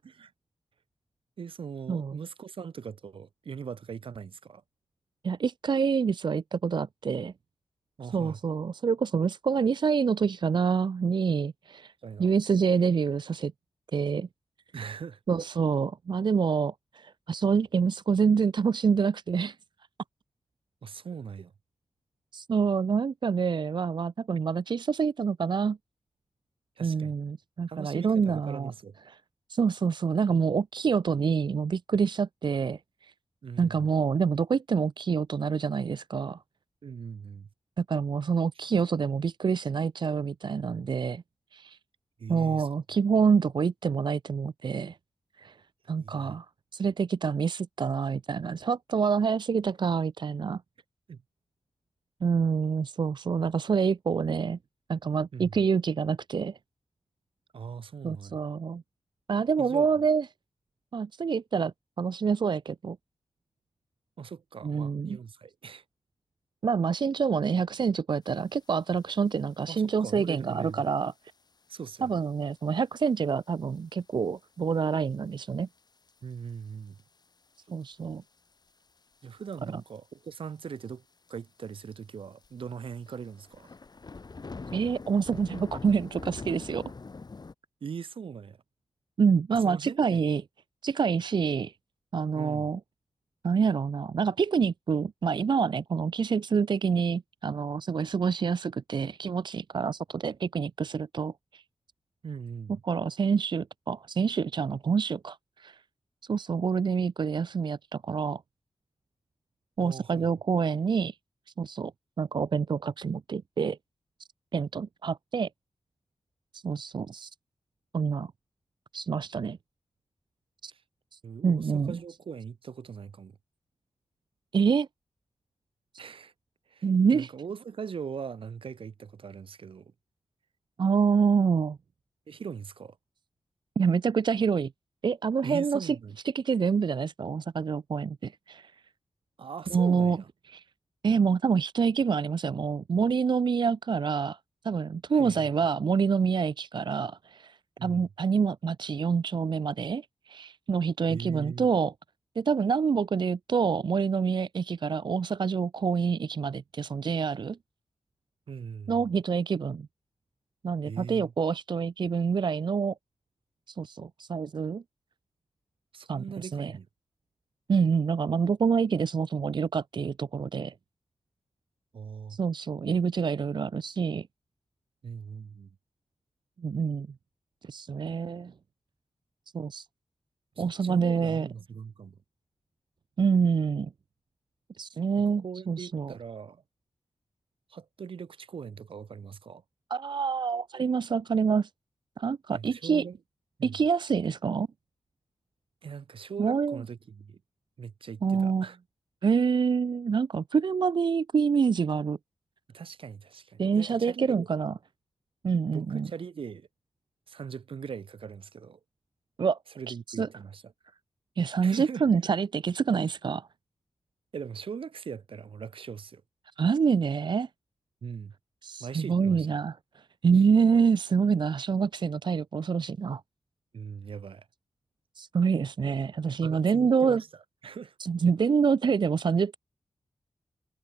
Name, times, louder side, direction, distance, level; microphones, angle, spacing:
voice 1, 1.4-4.6 8.0-8.4 12.0-12.3 14.7-15.2 20.8-21.5 26.8-27.1 27.7-29.0 33.4-33.8 36.8-37.5 42.2-42.7 46.0-46.4 51.1-51.2 55.3-55.6 57.5-58.4 59.6-59.9 64.2-65.8 69.7-70.9 71.7-72.1 76.2-77.0 79.2-81.0 81.3-83.7 87.8-88.6 89.5-90.2 92.4-92.7 102.2-102.8 109.8-110.3 121.2-123.4 126.0-126.3 126.7-129.9 132.3-133.0 135.4-136.2 139.4-140.3 145.1-145.5 147.8-148.0 151.1-151.7 158.5-159.1 160.8-161.3 165.9-166.9 171.9-172.4 175.0-175.8 180.6-182.2 185.2-186.6 187.7-189.6 192.5-193.2 193.6-193.8 195.8-197.4 197.8-198.8 202.7-204.5 205.7-206.7 207.3-208.8 209.8-210.6 211.6-212.0 214.3-216.2 218.0-218.3 218.8-219.6 223.7-224.5 226.4-227.3 227.6-227.9, right 6 dB, 90° right, 7.5 m, -40 dB
voice 2, 1.9-2.2 5.2-7.3 8.1-11.9 12.2-13.5 13.9-14.3 15.3-19.6 22.3-25.8 26.8-28.7 29.1-29.2 29.5-33.1 33.6-36.4 37.8-41.2 41.5-41.8 42.3-45.0 45.4-45.6 45.9-46.5 46.7-50.6 52.2-54.6 54.9-56.6 58.0-58.8 59.3-60.3 60.9-63.0 64.6-65.2 66.6-71.1 72.0-75.7 77.7-78.2 84.7-86.9 89.2-90.4 90.8-91.7 92.1-92.8 93.4-101.6 102.8-105.8 106.3-108.4 109.8-111.2 111.6-111.9 112.2-113.8 114.5-115.5 116.5-117.3 117.9-118.3 118.9-119.6 120.6-120.7 121.1-122.0 124.5-124.9 126.8-127.3 130.8-131.8 133.8-134.7 135.0-136.0 136.2-138.8 139.7-140.6 141.0-144.4 144.6-151.9 152.4-157.6 158.9-159.9 160.6-162.9 163.7-164.8 166.1-166.7 167.7-170.7 172.3-174.3 176.6-177.1 177.6-178.5 179.5-179.9 180.6-181.5 183.2-183.9 184.8-186.1 189.9-191.7 192.2-193.0 193.6-194.7 196.4-196.8 198.2-198.7 199.2-202.2 203.6-204.7 205.4-206.1 209.4-209.6 209.9-210.3 211.4-213.5 216.6-217.5 218.6-223.2 225.2-227.2 228.0-229.6, right 6 dB, 60° right, 0.5 m, -27 dB
sound 1, 68.9-69.0 69.3-69.6 70.3-70.5 71.1-71.2 71.8-71.9 72.2-72.3 72.6-72.7 73.8-74.0 74.4-74.5 75.4-75.5 76.1-76.5 76.9-77.0 77.6-78.2 79.3-79.6 79.9-80.0 80.3-80.4 80.6-80.7 81.3-81.4 81.7-81.8 82.4-87.5, left 4 dB, 50° left, 6.6 m, -43 dB
cardioid pair, 65°, 9 cm